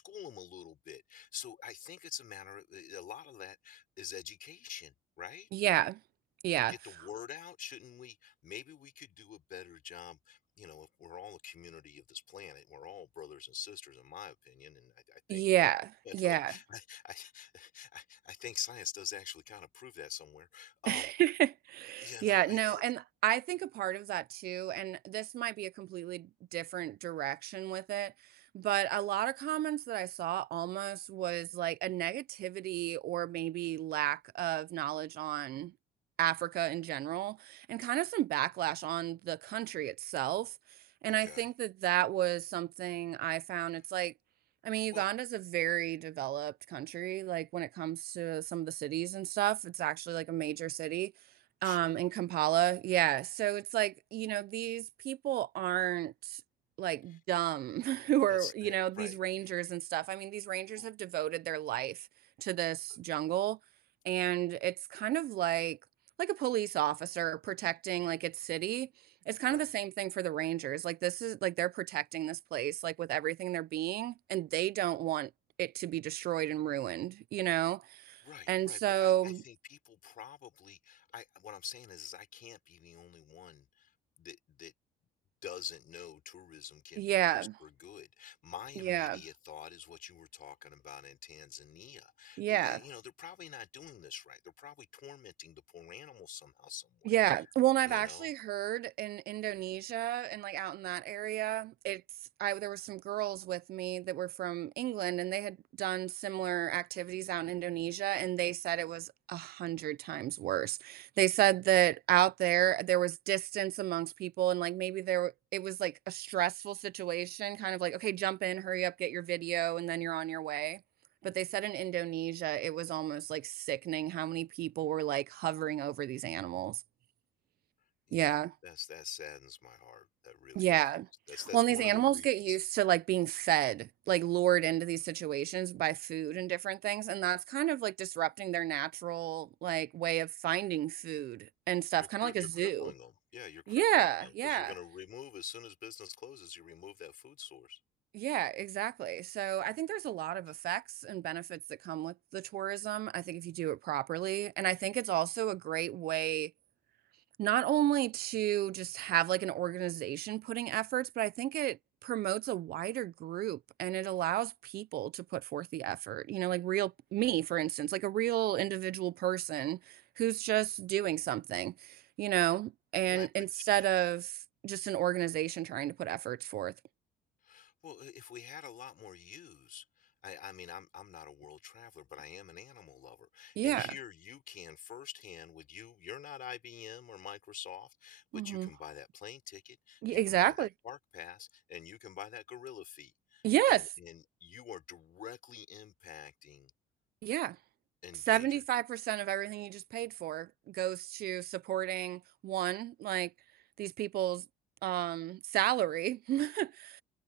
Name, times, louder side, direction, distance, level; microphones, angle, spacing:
voice 1, 0.0-5.5 6.7-15.5 16.1-21.1 22.0-22.8 41.1-41.5 44.9-45.1 51.6-51.9 58.3-59.5 60.7-60.8 69.5-69.7 78.2-83.9 84.2-84.7 85.4-97.1 97.8-98.3 128.1-130.7 131.3-132.6 142.0-147.8 173.1-173.8 177.4-196.7 198.0-198.6, left 9 dB, 55° left, 6.3 m, -47 dB
voice 2, 5.5-6.0 6.4-6.7 15.3-16.5 20.9-28.1 28.5-35.7 36.2-40.5 41.0-44.1 44.6-51.1 51.6-56.4 56.8-62.1 62.4-63.6 64.0-65.8 66.2-68.9 69.3-75.3 75.6-78.2 78.5-79.4 87.0-87.5 88.8-89.2 92.4-92.8 97.0-102.0 102.4-120.8 121.2-126.8 128.1-128.5 130.5-131.1 131.5-142.9 143.7-144.7 148.1-156.5 157.4-176.7 183.6-184.0 188.3-188.7 190.0-190.7 193.4-193.8 197.2-197.6 198.3-203.3 203.8-204.5 204.8-207.0, right 14 dB, 65° right, 0.7 m, -32 dB
cardioid pair, 110°, 17 cm